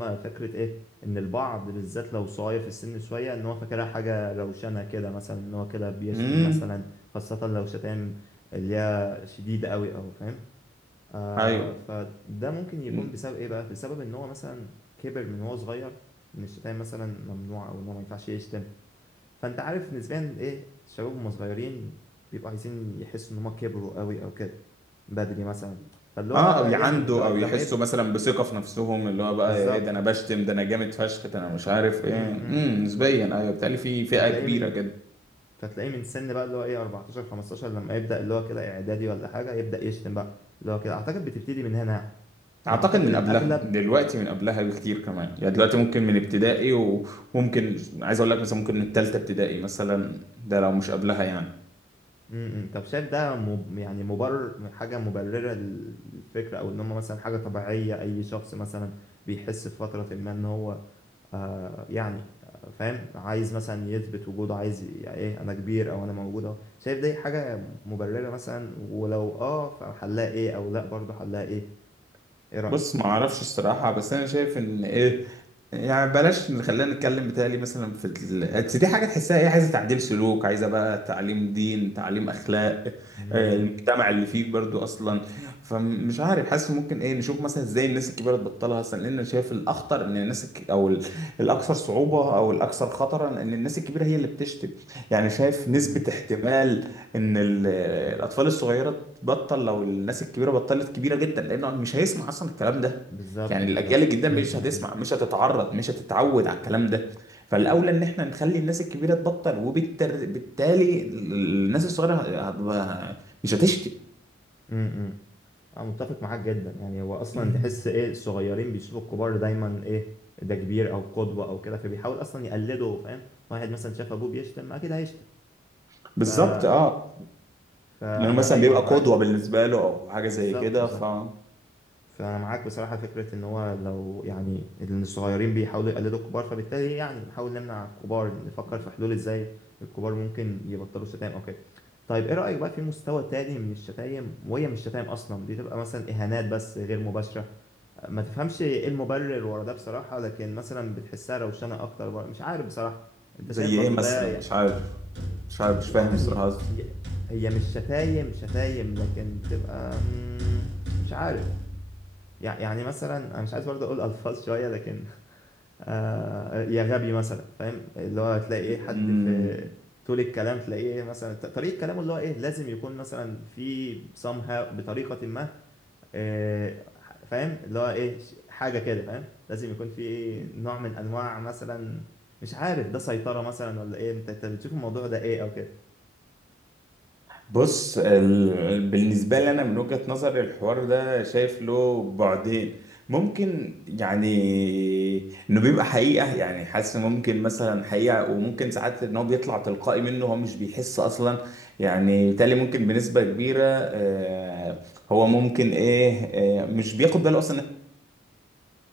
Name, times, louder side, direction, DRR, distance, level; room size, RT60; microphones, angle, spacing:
voice 1, 0.0-6.8 7.1-8.2 8.5-10.4 11.1-14.7 15.0-16.0 16.3-18.7 19.4-21.9 22.3-24.5 25.1-25.8 26.2-27.7 29.5-30.0 32.1-32.6 34.2-34.7 35.6-40.3 40.6-42.1 42.7-43.7 52.3-59.0 59.3-60.8 61.3-62.2 62.6-71.7 72.5-72.8 83.2-83.6 95.8-96.0 103.1-103.9 104.3-104.8 114.7-115.2 115.8-120.1 120.4-123.2 123.5-125.1 126.3-126.7 128.0-129.0 130.4-131.0 132.1-139.5 139.8-141.6 142.1-147.5 148.0-153.0 153.4-154.4 155.9-156.4 156.7-156.9 157.3-161.5 162.4-165.5 165.8-169.7 170.1-175.5 176.1-182.0 182.4-185.7, left 1 dB, 15° left, 7 dB, 0.5 m, -31 dB
voice 2, 6.1-6.7 11.4-11.7 12.9-13.1 26.3-34.9 42.6-51.5 72.7-75.4 75.7-103.0 103.5-113.1 113.4-113.9 117.3-117.7 126.2-127.3 128.2-131.3 153.4-154.8 155.5-156.6 166.1-166.2 168.8-169.6 180.4-180.5 187.3-204.8 205.1-207.6, right 1 dB, 15° right, 8 dB, 0.9 m, -24 dB
sound 1, 154.2-162.2, equal, 60° right, 2.5 m, -31 dB
13.0 x 9.1 x 3.5 m, 0.68 s
head